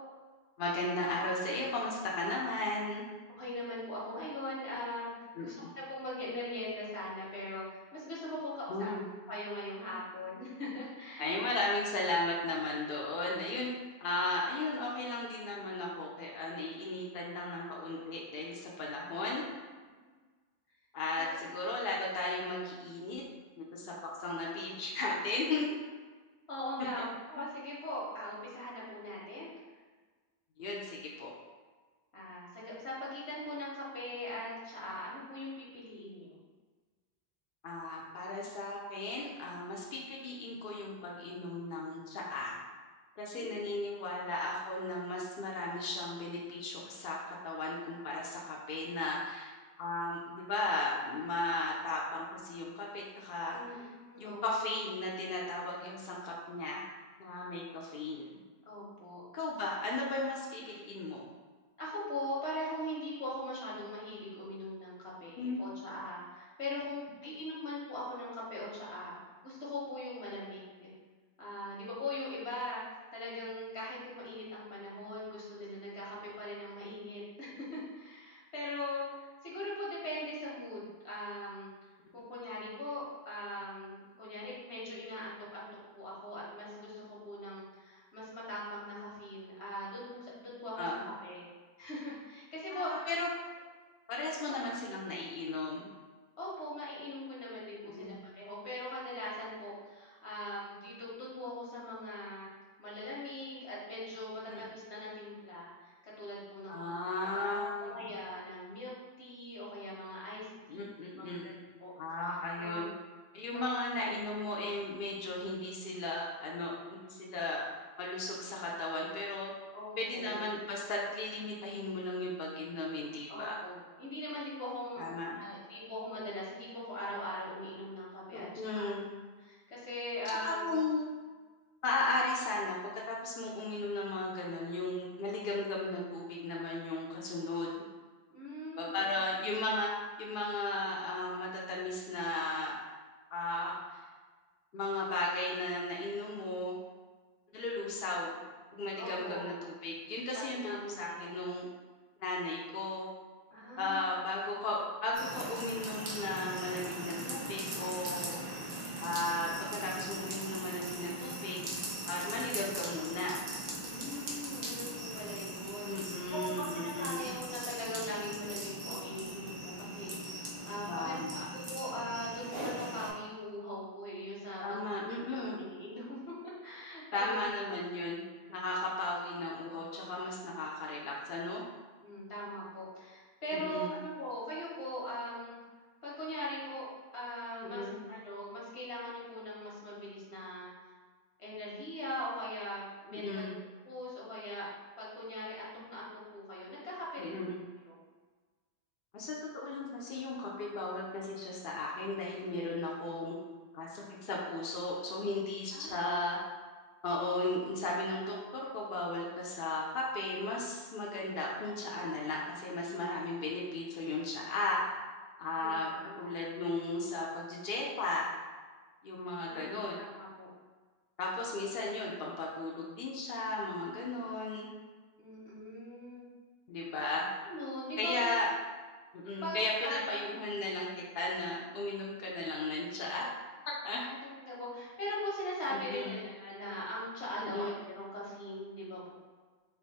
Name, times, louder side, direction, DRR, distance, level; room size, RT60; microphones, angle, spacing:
voice 1, 0.6-3.0 5.4-5.5 8.7-9.0 11.2-13.7 14.0-19.4 20.9-23.2 23.6-25.8 26.9-27.0 30.6-31.3 37.6-42.6 43.2-53.6 54.2-56.8 57.2-58.3 59.3-61.3 65.4-65.7 90.8-91.0 92.7-93.3 94.1-95.9 97.9-98.1 104.5-104.6 106.7-108.1 110.7-111.6 112.0-112.9 113.3-117.6 118.0-119.5 120.0-123.6 125.0-125.4 128.3-129.0 130.3-131.1 131.8-137.8 138.8-139.9 140.2-142.7 143.3-144.0 144.7-146.8 147.5-148.4 148.7-151.7 152.2-153.1 153.8-158.4 159.0-161.6 162.1-163.4 165.8-167.3 170.9-171.5 174.6-175.6 177.1-178.2 178.5-181.6 183.5-183.9 187.6-188.0 193.1-193.5 197.2-197.5 199.1-203.3 203.7-206.4 207.0-214.8 215.4-218.3 219.0-220.0 221.2-224.7 226.7-227.3 228.0-228.5 229.1-233.3 233.8-234.0 235.7-236.2 237.4-237.8, left 2 dB, 60° left, -2 dB, 0.7 m, -36 dB
voice 2, 3.3-8.9 9.3-11.3 21.2-21.5 26.5-29.5 32.1-36.3 43.3-43.5 44.1-44.2 53.5-54.4 58.7-59.2 61.8-69.2 69.4-70.9 71.4-81.7 82.1-85.7 85.9-91.5 91.8-93.0 94.5-94.6 96.4-102.5 102.8-108.9 109.2-110.8 111.2-111.9 112.6-112.8 113.5-114.1 119.7-120.4 123.3-128.5 128.7-128.9 129.4-130.8 138.3-139.1 147.8-147.9 149.0-149.6 150.3-151.4 153.5-154.0 154.6-154.8 163.8-174.9 175.3-177.7 182.0-185.6 186.0-186.9 187.1-190.7 191.4-193.5 193.8-194.7 195.0-197.4 197.8-197.9 205.7-206.2 215.5-216.2 219.4-220.5 225.2-226.3 227.5-228.4 229.4-229.6 229.8-230.3 233.9-239.1, left 1 dB, 80° left, -5 dB, 1.4 m, -41 dB
sound 1, 155.1-173.1, right 1 dB, 55° right, 1.0 m, -40 dB
3.4 x 2.7 x 4.0 m, 1.4 s
omnidirectional pair, 1.1 m